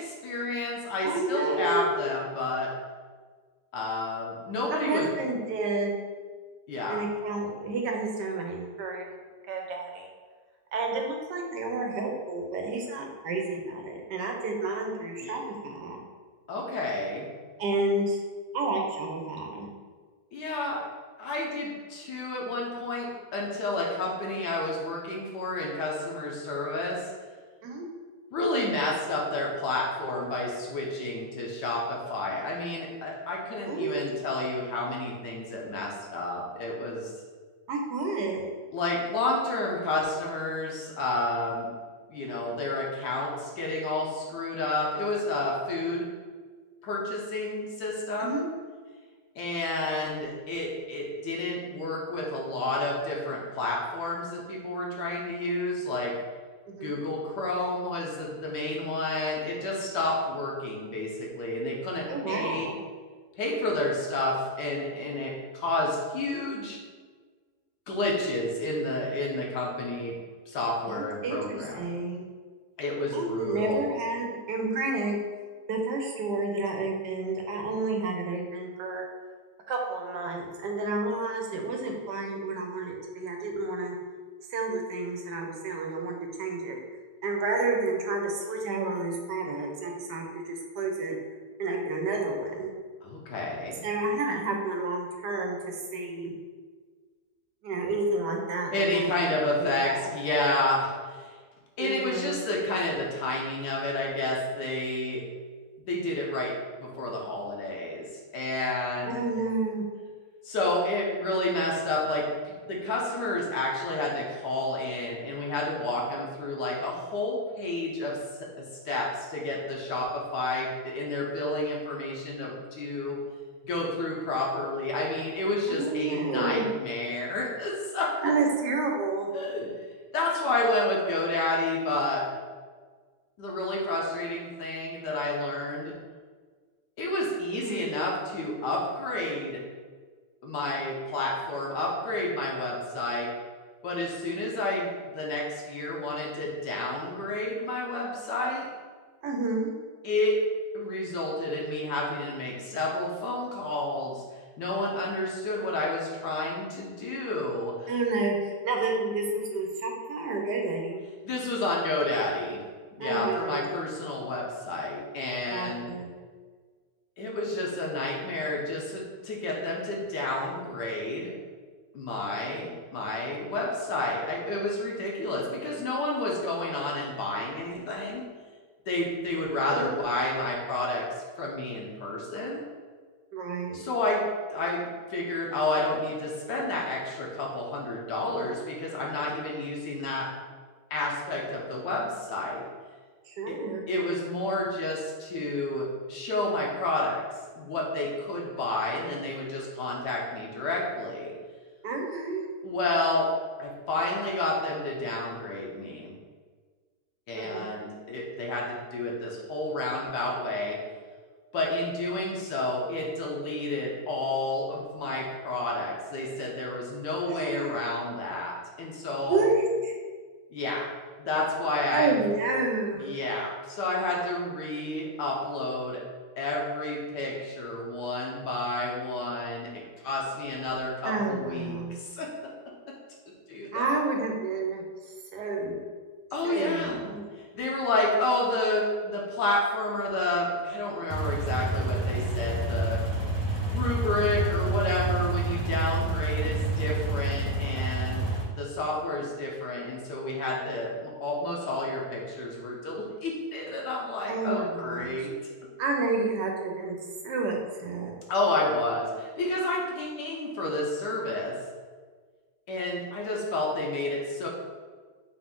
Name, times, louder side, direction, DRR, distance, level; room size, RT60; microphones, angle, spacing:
voice 1, 0.0-2.7 3.7-5.1 6.7-7.0 15.2-15.3 16.5-17.3 20.3-20.8 21.2-27.0 28.3-37.1 38.7-41.7 42.1-46.1 46.8-48.4 49.4-56.1 56.8-62.7 63.4-66.8 67.9-70.1 70.5-71.9 72.8-73.9 93.0-93.8 98.7-101.3 101.8-105.3 105.9-108.0 108.3-109.2 110.4-112.3 112.6-118.2 118.6-123.2 123.6-128.1 129.3-129.7 130.1-132.2 133.4-135.9 137.0-139.6 140.4-143.3 143.8-148.7 150.0-150.4 150.7-154.2 154.6-157.9 161.2-162.6 163.0-165.9 167.2-171.3 171.9-178.2 178.9-181.0 181.4-182.6 183.7-184.2 184.5-184.8 185.1-190.3 190.9-192.6 193.5-193.6 193.9-197.2 197.6-201.3 202.6-203.3 203.6-206.1 207.3-210.8 211.5-219.4 220.5-220.8 221.2-222.2 223.0-226.0 226.4-232.3 233.5-234.0 236.3-237.0 237.4-243.0 243.7-255.3 258.3-261.6 262.7-264.5, left 2 dB, 80° left, -2 dB, 1.3 m, -30 dB
voice 2, 1.0-1.9 4.7-6.0 6.9-9.2 9.5-10.1 10.7-16.0 17.6-18.2 18.5-19.7 27.6-27.8 33.7-34.0 37.7-38.4 48.2-48.5 56.7-56.9 62.1-62.7 70.9-72.2 73.1-75.2 75.7-79.0 79.7-84.0 84.5-86.8 87.2-91.1 91.6-92.7 93.8-96.3 97.6-99.1 99.6-100.1 101.8-102.4 109.0-109.8 125.7-126.7 128.2-129.3 137.5-137.9 149.2-149.7 157.9-161.0 163.0-163.6 165.5-166.1 179.7-180.0 183.3-183.8 193.3-193.8 201.8-202.4 207.4-207.7 217.3-217.8 219.3-220.0 221.9-223.2 231.0-232.0 233.7-234.8 235.3-235.8 236.4-237.3 254.3-255.3 255.8-257.0 257.2-258.1, right 3 dB, 80° right, 1 dB, 1.2 m, -30 dB
sound 1, 241.1-248.4, right 2 dB, 45° right, 0.3 m, -28 dB
4.2 x 2.5 x 3.4 m, 1.5 s
omnidirectional pair, 1.8 m